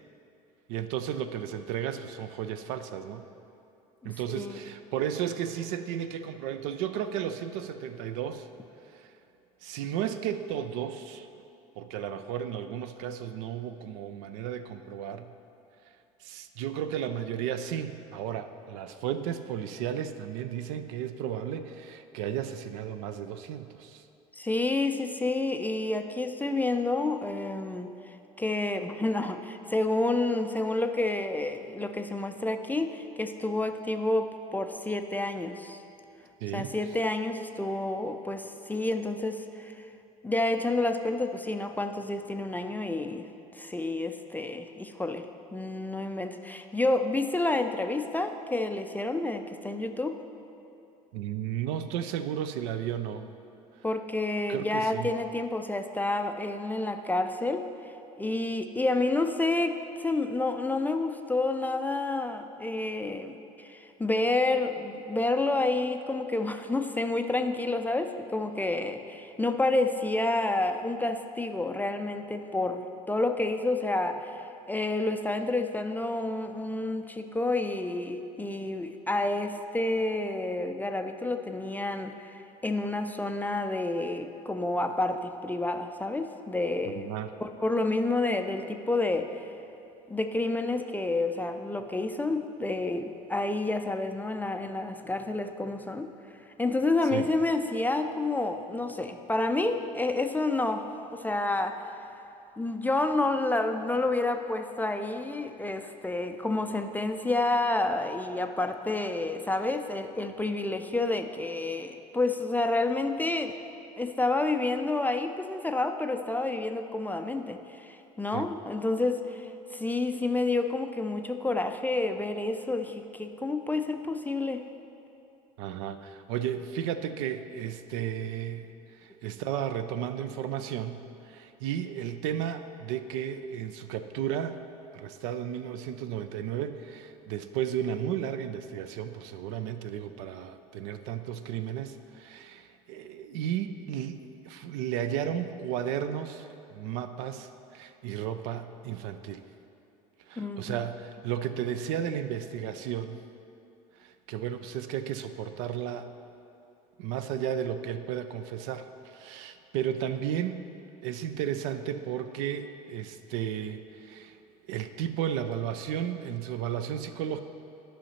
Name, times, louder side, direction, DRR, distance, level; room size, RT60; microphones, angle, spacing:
voice 1, 0.7-3.3 4.0-8.5 8.9-9.1 9.6-11.3 11.8-15.3 16.2-24.0 36.4-36.7 51.1-53.3 54.5-55.1 86.9-87.3 97.1-97.3 118.3-118.5 125.6-134.6 134.9-149.4 150.3-153.2 154.0-156.1 157.0-160.6 161.0-164.4 164.7-167.4, right 9 dB, 65° right, 10 dB, 0.4 m, -34 dB
voice 2, 4.0-4.6 24.3-35.8 36.5-39.9 40.2-45.3 45.5-50.2 53.8-87.1 87.4-89.5 90.1-96.1 96.6-102.1 102.6-113.5 114.0-124.6 150.4-150.8, left 2 dB, 10° left, 6 dB, 0.4 m, -29 dB
11.0 x 5.6 x 2.9 m, 2.7 s
hypercardioid pair, 65°, 20 cm